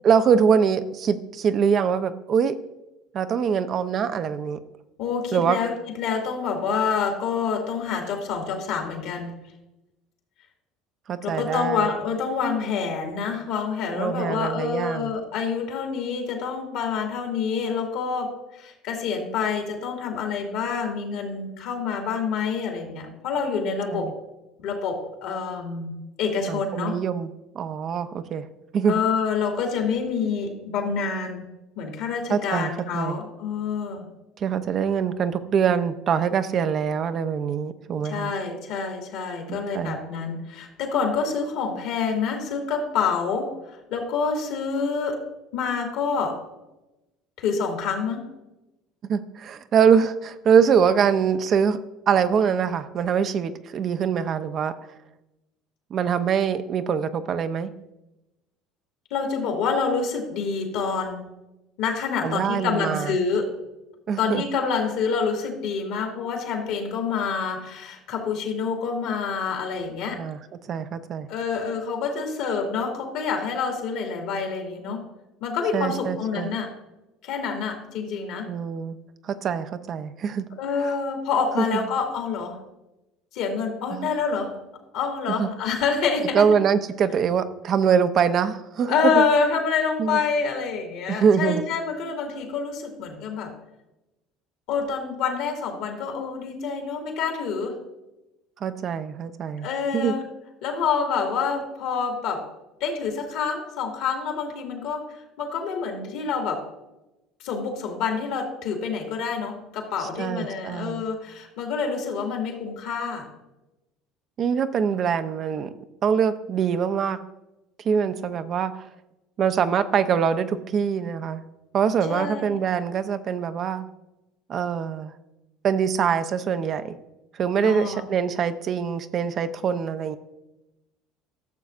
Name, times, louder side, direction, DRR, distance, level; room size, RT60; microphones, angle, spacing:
voice 1, 0.0-2.6 3.1-4.6 5.3-5.6 11.1-11.9 13.9-15.1 23.9-24.1 26.5-27.3 27.5-28.4 28.7-29.0 32.3-33.2 34.4-38.3 39.5-40.0 49.0-51.8 52.1-54.7 55.9-57.7 62.2-63.2 64.1-64.4 70.1-70.4 70.7-71.3 75.7-76.6 78.5-79.0 79.2-80.4 80.8-80.9 81.6-81.8 83.9-84.1 85.3-85.5 86.3-89.2 90.0-90.2 91.1-91.6 98.6-99.7 99.9-100.1 110.0-111.0 114.4-115.7 116.0-117.2 117.8-118.7 119.4-121.4 121.7-123.8 124.5-125.1 125.6-127.0 127.3-130.2, right 7 dB, 50° right, 11 dB, 0.6 m, -23 dB
voice 2, 5.0-9.3 11.2-24.1 24.6-27.0 28.9-31.4 31.8-34.1 38.0-45.2 45.5-46.4 47.4-48.3 59.1-61.2 61.8-63.5 64.2-70.2 71.3-75.0 75.4-76.7 77.2-78.5 80.6-82.6 83.3-84.6 84.9-86.4 88.9-93.5 94.7-97.8 99.6-100.3 100.6-102.4 102.8-105.0 105.4-106.6 107.4-113.3 122.1-122.6 127.6-128.0, left 5 dB, 70° left, 2 dB, 2.1 m, -27 dB
13.0 x 7.0 x 2.5 m, 0.96 s
hypercardioid pair, 80°, 0 cm